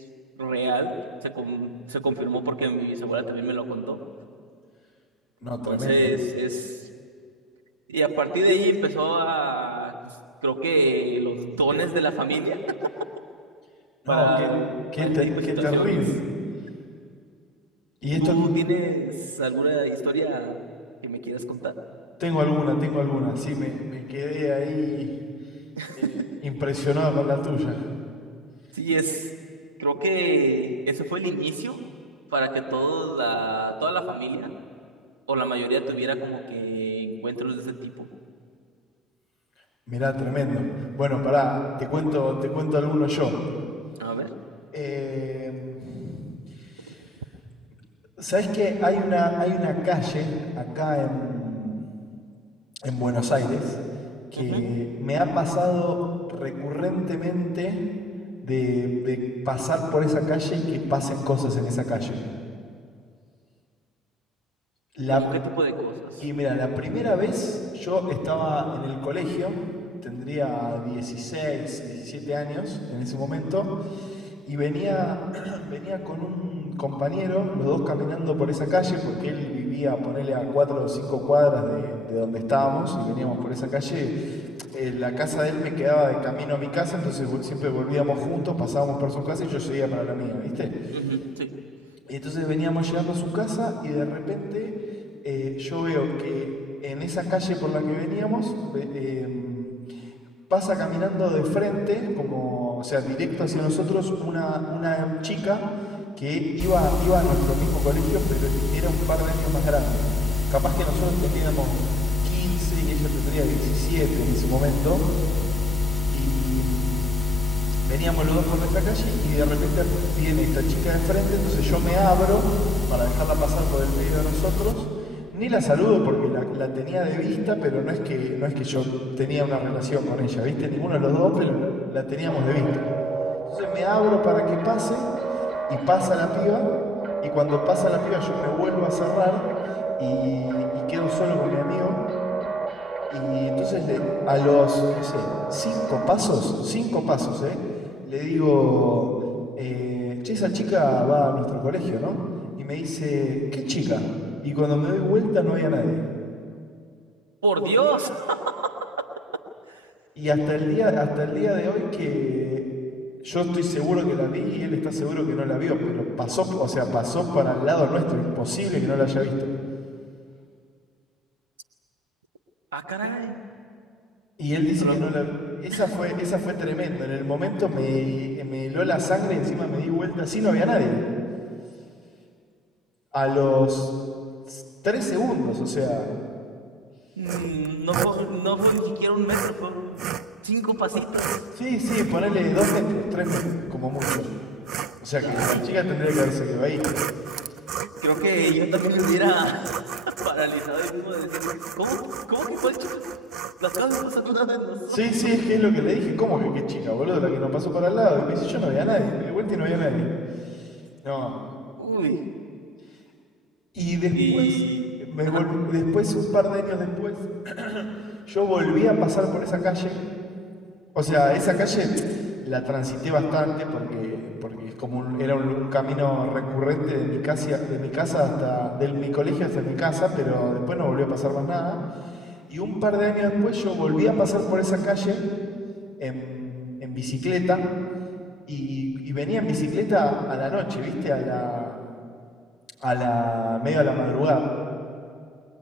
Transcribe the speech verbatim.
real, se, con- se confirmó porque mi bisabuela también me lo contó. No, tremendo. Entonces, es... Y a partir de ahí empezó a, creo que los dones de la familia No, qué, para qué, este tipo de te- qué situaciones. terrible. Y esto, ¿Tú tienes alguna historia que me quieras contar? tengo alguna, tengo alguna. Sí, me, me quedé ahí eh, impresionado con la tuya. Sí, es, creo que ese fue el inicio para que toda la, toda la familia o la mayoría tuviera como que encuentros de ese tipo. Mirá, tremendo. Bueno, pará, te cuento, te cuento algunos yo. A ver. Eh, ¿Sabés qué? Hay una, hay una calle acá en, en Buenos Aires Ujú. que me ha pasado recurrentemente de, de pasar por esa calle y que pasen cosas en esa calle. ¿Cómo qué tipo La, de y cosas? mira, la primera vez yo estaba en el colegio, tendría dieciséis, diecisiete años en ese momento, y venía, venía con un compañero, los dos caminando por esa calle, porque él vivía, ponerle a cuatro o cinco cuadras de, de donde estábamos, y veníamos por esa calle. Eh, la casa de él me quedaba de camino a mi casa, entonces siempre volvíamos juntos, pasábamos por su casa y yo seguía para la mía, ¿viste? Ujú, sí. Y entonces veníamos llegando a su casa y de repente eh, yo veo que en esa calle por la que veníamos eh, pasa caminando de frente, como, o sea, directo hacia nosotros, una, una chica que iba, iba a nuestro mismo colegio, pero era un par de años más grande. Capaz que nosotros teníamos quince y ella tendría diecisiete en ese momento. Y veníamos los dos por nuestra calle y de repente viene esta chica de frente, entonces yo me abro para dejarla pasar por el medio de nosotros. Ni la saludo porque la, la tenía de vista, pero no es, que, no es que yo tenía una relación con ella, ¿viste? Ninguno de los dos, pero la teníamos de vista. Entonces me abro para que pase y pasa la piba, y cuando pasa la piba yo me vuelvo a cerrar y, y quedo solo con mi amigo. Y entonces le- a los, no sé, cinco pasos, cinco pasos, ¿eh? Le digo, eh, che, esa chica va a nuestro colegio, ¿no? Y me dice, ¿qué chica? Y cuando me doy vuelta no había nadie. ¡Por Dios! Y hasta el día, hasta el día de hoy que yo estoy seguro que la vi y él está seguro que no la vio, pero pasó, o sea, pasó para el lado nuestro, imposible que no la haya visto. ¡Ah, caray! Y él dice que no la... Pero, Esa fue, esa fue tremendo. En el momento me, me heló la sangre, encima me di vuelta así, no había nadie. A los tres segundos, o sea, mm, no fue, no fue ni siquiera un metro, fue cinco pasitos. sí, sí, ponerle dos metros, tres metros, como mucho. O sea que la chica tendría que haberse quedado ahí. Creo que yo también me hubiera paralizado y mismo de decir, ¿cómo? ¿Cómo que fue, chico? Las cosas pasan una vez, no Sí, sé. sí, es que es lo que le dije. ¿Cómo que qué chica, boludo? La que nos pasó para el lado. Y me dice, yo no había nadie. Me di vuelta y no había nadie. No. Uy. Y después, Y... me Ajá. vol- después, un par de años después, yo volví a pasar por esa calle. O sea, esa calle la transité bastante porque, porque es como un- era un, un camino recurrente de mi casa, de mi casa hasta, de mi colegio hasta mi casa, pero después no volvió a pasar más nada. Y un par de años después yo volví a pasar por esa calle en, en bicicleta y, y venía en bicicleta a la noche, ¿viste? A la, a la, medio a la madrugada.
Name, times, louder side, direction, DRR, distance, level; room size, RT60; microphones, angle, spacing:
voice 1, 0.4-0.9 1.2-4.0 5.7-6.8 7.9-9.9 10.4-12.8 14.1-16.0 18.2-20.6 21.0-21.7 25.8-26.3 28.7-29.3 29.8-31.9 32.3-34.5 35.3-38.1 44.0-44.3 54.4-54.7 65.1-66.2 90.9-91.5 128.5-128.6 131.4-131.5 157.4-159.1 159.7-159.8 172.7-173.4 174.8-175.0 175.7-175.9 187.2-190.0 190.4-191.4 195.2-195.7 198.0-199.6 200.2-201.5 201.8-202.0 202.3-203.0 203.6-205.0 208.8-209.0 211.8-212.2 214.2-215.5, right 3 dB, 90° right, 7 dB, 1.0 m, -25 dB
voice 2, 5.4-5.9 14.0-14.5 15.0-16.1 18.0-18.4 22.2-25.1 26.0-27.8 39.9-40.7 41.0-43.3 44.7-46.3 48.2-51.7 52.8-53.8 54.3-56.0 56.3-57.8 58.4-59.2 59.4-62.2 64.9-65.2 66.2-69.6 70.0-73.6 74.0-74.1 74.5-84.4 84.7-90.7 92.1-94.7 95.2-96.5 96.8-99.7 100.5-105.6 106.2-110.0 110.5-111.8 112.2-115.0 116.1-117.2 117.8-122.5 122.9-124.9 125.3-128.9 129.2-132.8 133.5-135.0 135.7-136.7 137.2-139.4 140.0-142.0 143.1-147.6 148.0-149.1 149.6-152.2 152.6-154.1 154.4-156.0 160.2-162.7 163.2-169.5 174.4-175.2 175.6-181.0 183.1-183.9 184.5-186.1 191.6-194.3 195.0-196.8 198.3-198.4 204.9-210.1 211.0-211.4 213.7-214.5 215.1-217.2 217.4-217.9 218.3-220.0 220.9-222.2 222.4-231.8 232.5-235.2 236.0-237.6 238.5-241.8 242.8-244.4, left 1 dB, 70° left, -1 dB, 5.8 m, -24 dB
sound 1, 106.6-124.7, left 3 dB, 30° left, 5.8 m, -24 dB
sound 2, 132.3-146.1, right 4 dB, 30° right, 1.5 m, -29 dB
sound 3, 187.3-188.2 188.6-188.8 189.3-189.5 190.0-190.3 190.9-191.4 191.9-192.2 192.5-194.3 194.7-195.0 195.3-195.7 196.0-196.4 196.8-204.2, right 9 dB, 65° right, 0.7 m, -32 dB
22.0 x 20.0 x 9.4 m, 2.2 s
hypercardioid pair, 50°, 0 cm